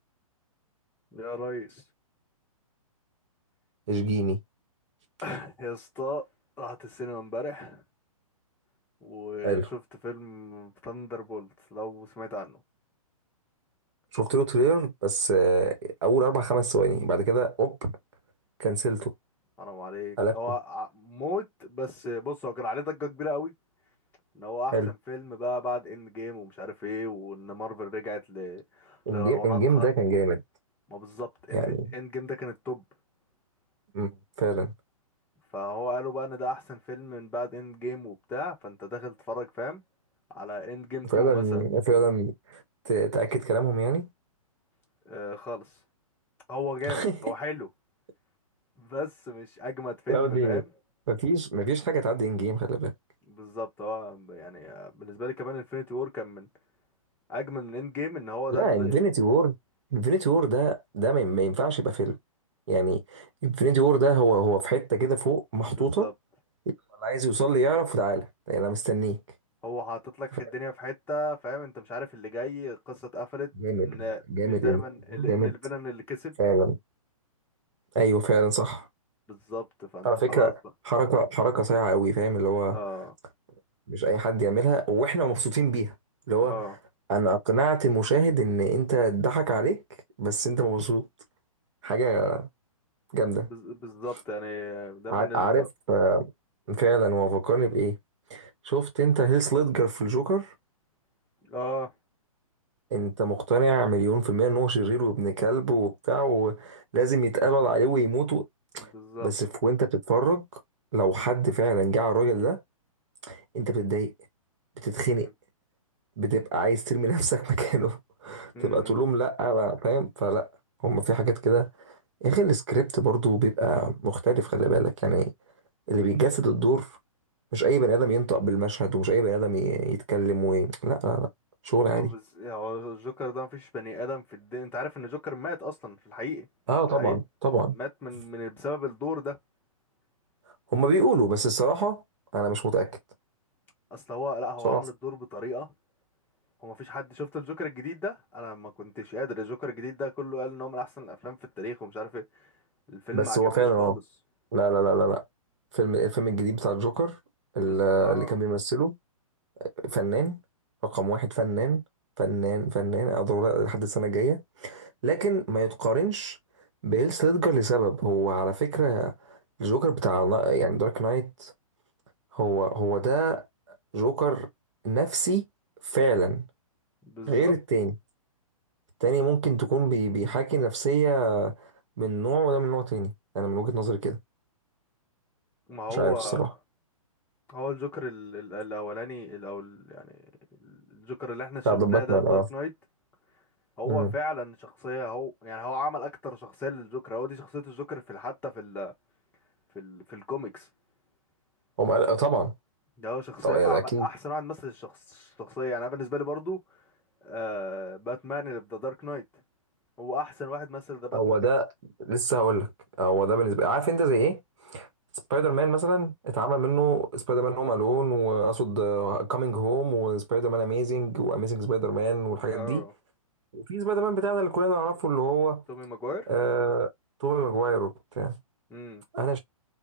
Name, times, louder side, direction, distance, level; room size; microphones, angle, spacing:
voice 1, 1.1-1.8 5.2-6.2 6.6-7.8 9.0-12.6 19.6-23.5 24.3-29.9 30.9-32.8 35.5-39.8 40.3-41.6 45.1-45.7 46.5-47.7 48.8-50.6 53.3-56.5 57.3-59.0 65.8-66.1 69.6-73.5 73.8-76.4 79.3-80.5 82.7-83.1 86.4-86.8 93.5-95.7 101.5-101.9 108.8-109.3 115.0-115.3 118.5-118.9 131.9-136.5 136.8-137.2 137.7-139.4 143.9-145.7 146.6-152.2 152.9-154.0 157.6-158.4 177.0-177.5 185.7-186.4 187.5-190.1 190.6-192.7 193.8-198.9 199.7-200.7 203.0-206.6 207.2-209.2 210.0-211.4 222.5-222.9 225.7-226.3 228.7-229.0, left 2 dB, 10° left, 0.7 m, -35 dB
voice 2, 3.9-4.4 9.4-9.7 14.1-17.9 18.6-19.1 20.2-20.4 24.7-24.9 29.1-30.4 31.5-31.9 33.9-34.7 41.1-44.1 46.9-47.2 50.1-50.6 51.1-52.9 58.5-59.5 59.9-62.2 62.7-66.1 66.9-69.2 73.6-74.0 74.3-74.8 75.2-75.5 76.4-76.7 77.9-78.9 80.0-80.6 80.8-82.8 83.9-85.9 86.3-86.6 87.1-89.8 90.2-91.1 91.8-92.5 93.1-93.5 95.1-96.3 96.7-98.0 98.3-100.5 102.9-108.4 108.7-108.9 109.2-110.6 110.9-112.6 113.2-114.1 114.8-115.3 116.2-120.5 120.8-121.9 122.2-125.3 125.9-126.9 127.5-131.3 131.6-132.1 136.7-137.7 140.7-142.0 142.3-142.9 144.6-144.8 153.1-154.0 154.5-155.2 155.7-157.2 157.5-158.9 159.6-160.4 160.8-161.8 162.2-166.4 166.8-171.5 172.3-173.5 173.9-174.5 174.8-175.4 175.8-176.5 177.3-177.9 179.0-181.7 182.0-184.2 185.9-186.5 191.6-192.5 193.8-194.1 201.8-202.5 203.4-204.1 211.1-211.7 212.0-212.7 213.0-214.4 214.6-214.9 215.3-222.8 223.5-225.6 226.3-226.9 227.2-228.4 229.1-229.4, right 4 dB, 55° right, 1.0 m, -25 dB
2.3 x 2.0 x 2.8 m
figure-of-eight pair, 120°, 19 cm